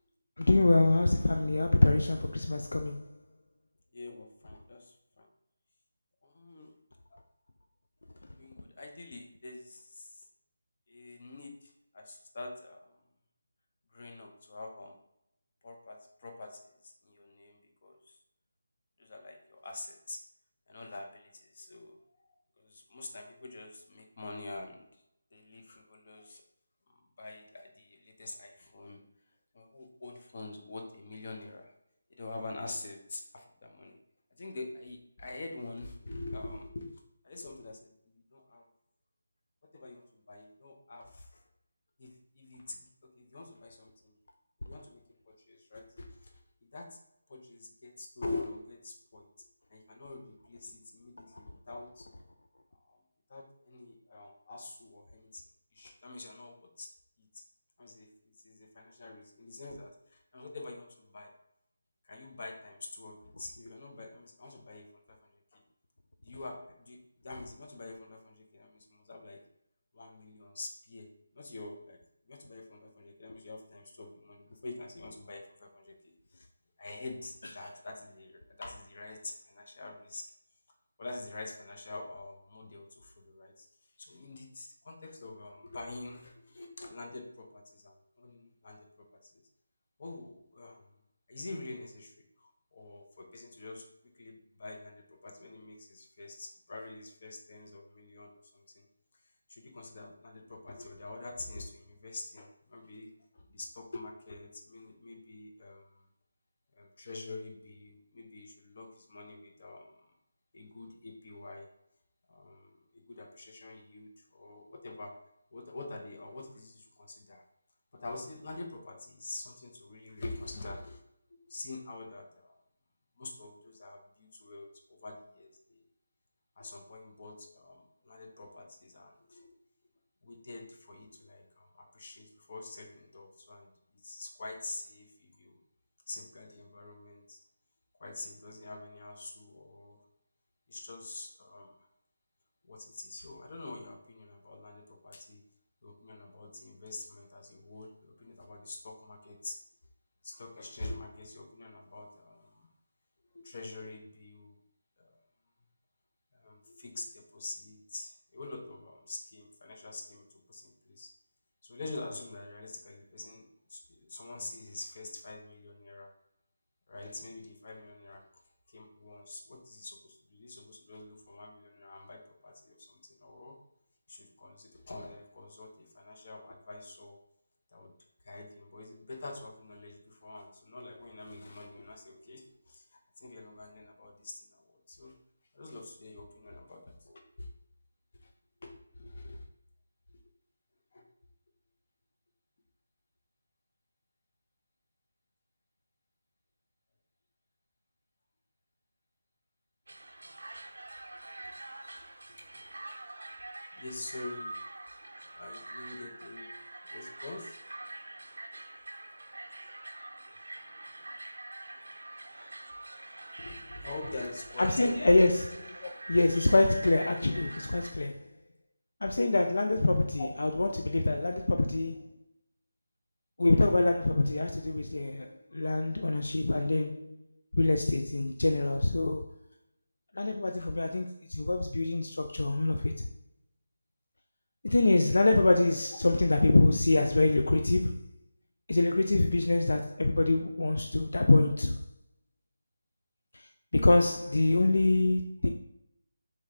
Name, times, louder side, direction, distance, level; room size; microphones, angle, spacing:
voice 1, 0.4-3.1 214.6-215.8 216.1-218.3 219.0-222.1 223.4-227.2 227.5-229.3 230.1-233.1 234.6-238.0 238.7-241.8 243.3-245.5, left 2 dB, 75° left, 0.3 m, -25 dB
voice 2, 3.9-5.3 6.2-6.7 8.4-10.2 10.9-12.9 13.9-15.0 15.6-18.2 19.0-20.2 20.7-22.0 22.6-24.8 25.3-26.4 26.9-29.0 29.5-31.7 32.2-34.0 34.3-36.9 37.2-38.6 39.7-41.3 42.0-44.1 44.6-46.9 47.3-49.3 49.7-52.1 52.8-53.0 53.3-55.4 55.7-56.9 57.2-57.4 57.8-58.1 58.4-61.3 62.1-65.2 65.5-65.6 66.2-67.0 67.2-69.4 69.9-71.1 71.3-72.0 72.3-76.5 76.8-80.2 81.0-83.7 84.0-89.4 90.0-90.8 91.3-93.9 94.2-98.9 99.5-106.0 106.8-110.0 110.5-111.7 112.3-115.1 115.5-117.4 117.9-121.0 121.3-122.6 123.2-125.8 126.6-129.6 130.2-133.7 134.0-135.6 136.1-137.4 138.0-140.0 140.7-141.8 142.7-145.4 145.8-149.6 150.2-152.7 153.3-154.6 155.0-155.2 156.3-161.1 161.6-166.1 166.9-168.2 168.7-173.6 174.1-177.2 177.7-177.9 178.2-185.1 185.5-187.5 188.1-188.3 188.6-189.5 190.9-191.0 202.0-202.5 203.8-204.6 205.4-206.6 206.9-207.6 213.4-215.2 215.8-215.9 220.2-220.3 225.6-225.7, left 2 dB, 45° left, 0.7 m, -45 dB
sound 1, 199.9-217.9, right 2 dB, 80° right, 0.5 m, -45 dB
3.3 x 3.1 x 3.6 m
figure-of-eight pair, 165°, 0 cm